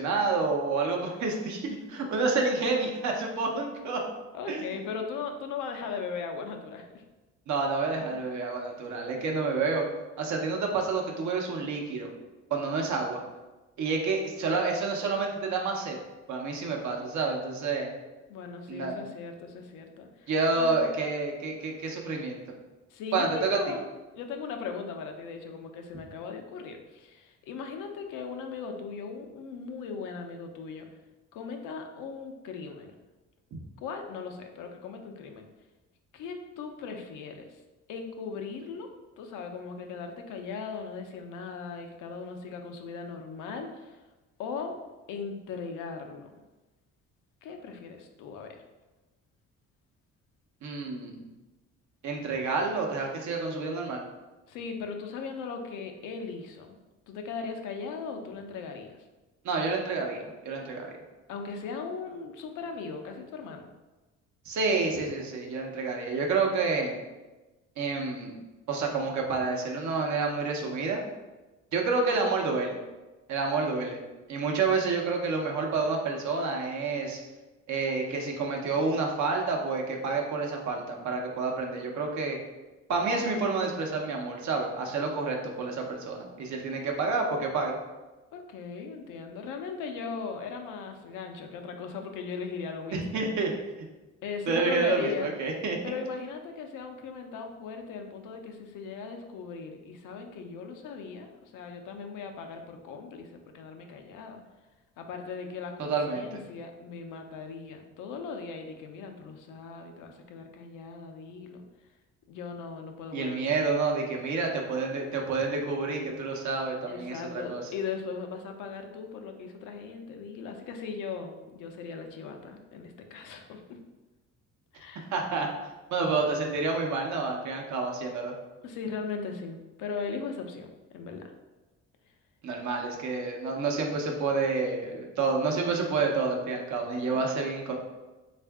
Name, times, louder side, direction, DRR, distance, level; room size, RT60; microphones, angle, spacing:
voice 1, 0.0-4.0 4.5-4.8 7.5-9.9 10.2-12.1 12.5-13.2 13.8-16.0 16.3-17.9 18.7-18.9 20.3-22.4 23.1-23.6 50.6-51.2 52.0-54.0 59.4-60.9 64.4-66.9 67.8-68.3 68.7-71.0 71.7-72.8 73.3-74.0 74.3-77.2 77.7-82.4 82.9-87.8 92.9-93.5 94.5-95.8 105.8-106.4 113.1-117.6 125.1-125.5 125.9-128.3 132.4-137.7, right 4 dB, 70° right, 1 dB, 0.8 m, -29 dB
voice 2, 4.3-7.0 18.3-20.9 22.9-23.8 24.1-30.9 31.3-32.9 33.8-35.5 36.1-37.5 37.9-38.9 39.2-44.0 44.4-44.7 45.1-46.3 47.4-48.6 54.5-56.8 57.1-59.0 61.3-63.7 88.3-93.2 94.2-95.3 95.8-104.4 105.0-111.6 112.3-113.8 116.9-123.8 124.7-125.1 128.6-131.2, left 5 dB, 85° left, 4 dB, 0.5 m, -38 dB
3.5 x 2.5 x 3.4 m, 1.1 s
cardioid pair, 90°, 30 cm